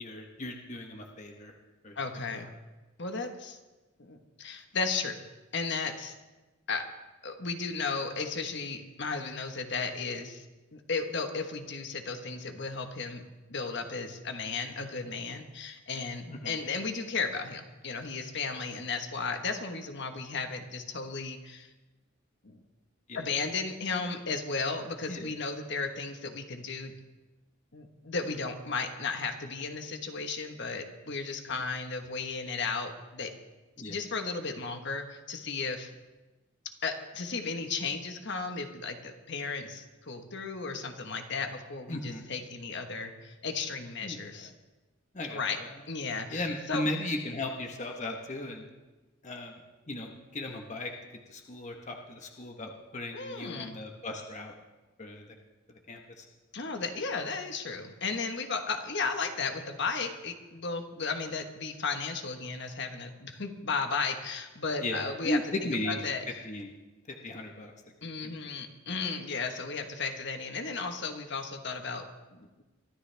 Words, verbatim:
you're you're doing them a favor or Okay. yeah. Well, that's that's true, and that's uh, we do know, especially my husband knows that that is it, though if we do set those things, it will help him build up as a man, a good man, and Mhm. and and we do care about him. You know, he is family, and that's why that's one reason why we haven't just totally Yeah. abandoned him as well because Yeah. we know that there are things that we can do that we don't might not have to be in the situation, but we're just kind of weighing it out that Yeah. just for a little bit longer to see if uh, to see if any changes come, if like the parents pull through or something like that before we just Mhm. take any other extreme measures. Yeah. I Right. gotcha. Yeah. Yeah, and and So maybe you can help yourselves out too and, um, you know, get him a bike to get to school or talk to the school about putting you on hmm. the bus route for the for the campus. Oh, that yeah, that is true. And then we've uh, uh, yeah, I like that with the bike. It, well, but, I mean that'd be financial again, us having to buy a bike, but Yeah. uh, we have It to it can think about be like that. fifty, fifty, a hundred bucks, like, pretty cheap. Mhm. Mm, yeah, so we have to factor that in. And then also we've also thought about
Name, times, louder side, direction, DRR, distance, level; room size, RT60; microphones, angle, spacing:
voice 1, 0.0-1.5 1.8-2.0 16.2-16.6 23.1-23.2 25.1-25.3 31.5-31.7 33.8-33.9 41.9-42.2 44.0-44.2 45.1-45.7 46.3-48.7 49.2-49.6 49.9-54.5 55.0-55.4 55.7-56.2 64.8-66.1 66.4-66.7 67.1-67.7 68.0-68.4, left 1 dB, 35° left, 2 dB, 1.2 m, -37 dB
voice 2, 2.0-2.5 3.0-3.6 4.0-5.2 5.5-6.1 6.7-6.9 7.2-10.4 10.7-13.2 13.5-21.7 22.4-22.6 23.1-26.9 27.7-33.3 33.8-35.9 36.8-44.5 45.3-45.6 45.9-46.4 46.7-46.9 53.1-53.7 56.5-65.4 65.9-66.2 68.0-72.0 72.3-72.5, left 4 dB, 60° left, 5 dB, 1.4 m, -34 dB
23.0 x 14.0 x 3.4 m, 1.1 s
head